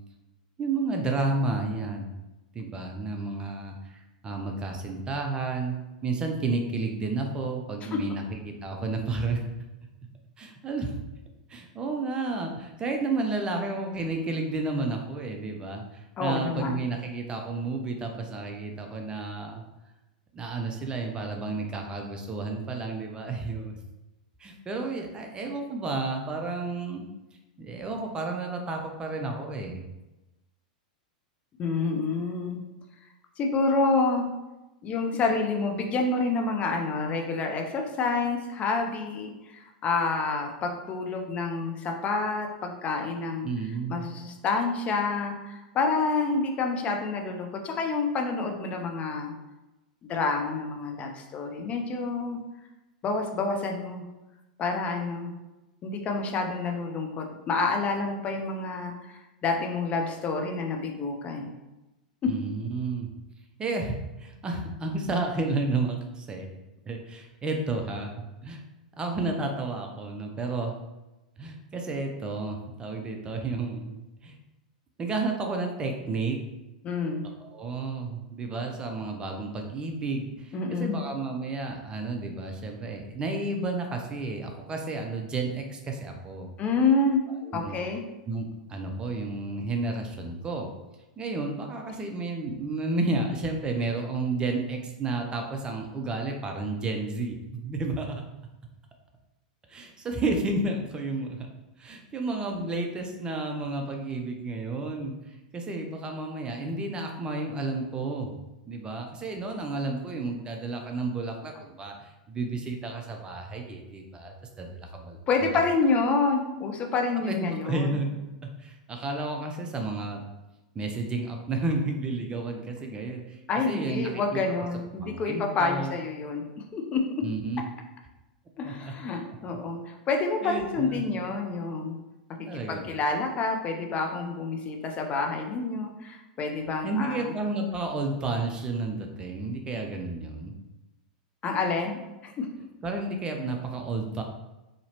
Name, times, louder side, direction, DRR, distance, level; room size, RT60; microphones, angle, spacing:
voice 1, 0.6-2.1 2.5-5.7 6.0-9.4 10.4-11.0 11.5-19.6 20.3-23.8 24.4-27.1 27.6-29.8 43.4-44.0 62.3-63.1 63.6-66.5 66.9-68.6 68.9-70.7 71.4-74.4 75.0-76.4 77.4-86.5 87.4-87.8 88.3-90.7 91.2-98.2 99.7-101.5 101.8-108.3 108.7-115.6 117.3-118.2 118.6-120.2 120.7-123.4 123.7-124.4 125.0-126.0 127.2-127.6 128.6-128.9 130.4-131.2 132.3-132.9 136.8-140.5 142.8-144.2, right 3 dB, 20° right, 3 dB, 0.5 m, -31 dB
voice 2, 16.2-16.8 31.6-32.6 33.4-34.3 34.8-43.5 43.9-49.3 50.0-52.4 53.0-54.0 54.6-55.3 55.8-61.5 76.8-77.2 80.5-81.0 86.6-87.2 87.5-88.0 115.3-117.9 123.5-126.4 126.7-127.0 128.6-132.0 132.4-137.3 141.4-142.5, left 3 dB, 30° left, 3 dB, 0.6 m, -28 dB
4.0 x 2.9 x 2.9 m, 1.0 s
hypercardioid pair, 105°, 4 cm